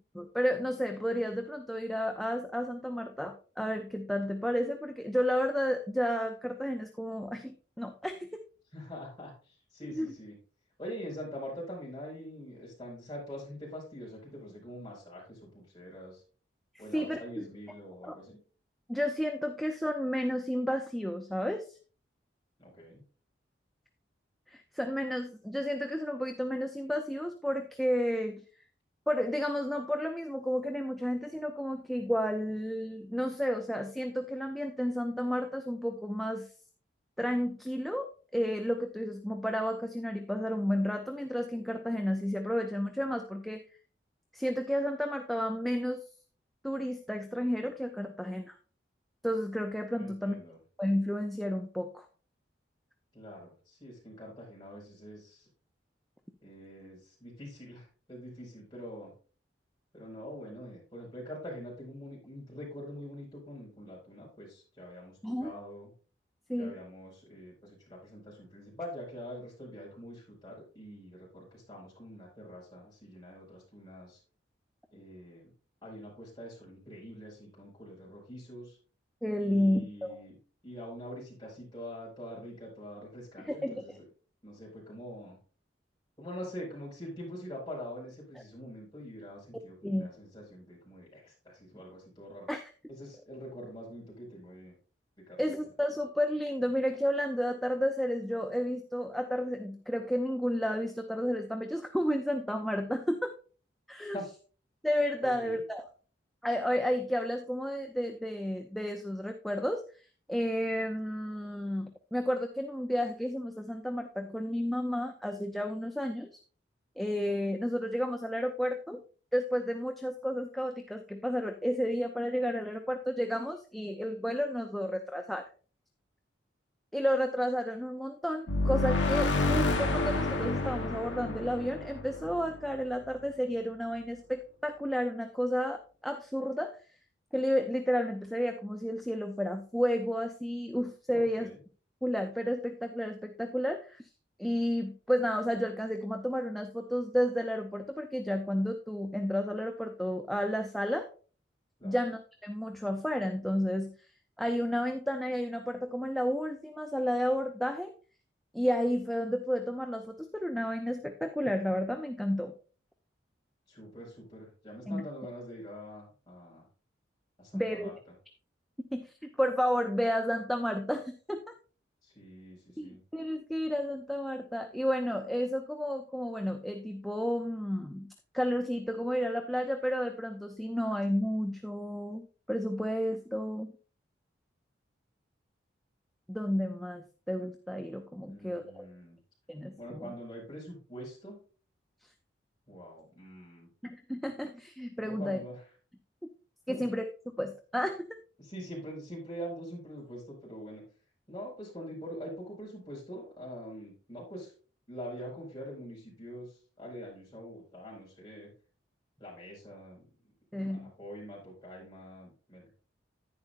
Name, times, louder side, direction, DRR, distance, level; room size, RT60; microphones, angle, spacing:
voice 1, 0.1-8.3 9.8-10.2 16.9-17.5 18.0-18.2 18.9-21.8 24.5-28.4 29.1-36.5 37.2-43.6 44.3-46.0 46.6-48.5 49.2-50.4 50.8-52.1 65.2-65.5 66.5-66.8 79.2-80.2 83.4-83.8 89.8-90.1 92.5-92.7 95.4-103.3 103.9-104.2 104.8-105.9 106.4-109.8 110.3-116.3 117.0-119.0 119.3-125.4 126.9-136.8 137.3-141.5 142.0-144.1 144.4-151.1 151.8-153.9 154.4-157.9 158.5-162.5 164.9-165.0 167.5-167.9 168.9-171.5 172.8-178.1 178.3-183.7 186.3-188.9 189.5-190.1 193.8-195.4 196.7-197.0 197.4-198.1 210.5-210.9, equal, ahead, 4 dB, 0.5 m, -32 dB
voice 2, 8.7-9.3 9.7-10.3 10.8-16.2 16.8-18.4 22.6-23.0 50.0-50.6 53.1-55.4 56.4-59.1 59.9-65.1 65.4-65.9 66.6-74.2 74.9-75.5 75.8-78.7 79.4-80.3 80.6-83.9 84.4-85.4 86.2-92.5 92.9-94.7 95.3-95.4 104.1-104.3 105.2-105.6 141.1-141.6 151.8-152.0 163.7-166.6 167.4-167.9 172.2-173.0 188.3-189.2 189.8-191.4 192.7-193.7 195.0-195.6 196.7-196.8 198.5-200.8 201.3-204.5 204.9-206.5 206.8-208.5 209.2-210.0 210.7-212.7, equal, 20° left, -5 dB, 5.4 m, -44 dB
sound 1, 128.5-133.1, left 2 dB, 80° left, 1.2 m, -29 dB
10.5 x 9.5 x 2.5 m, 0.38 s
head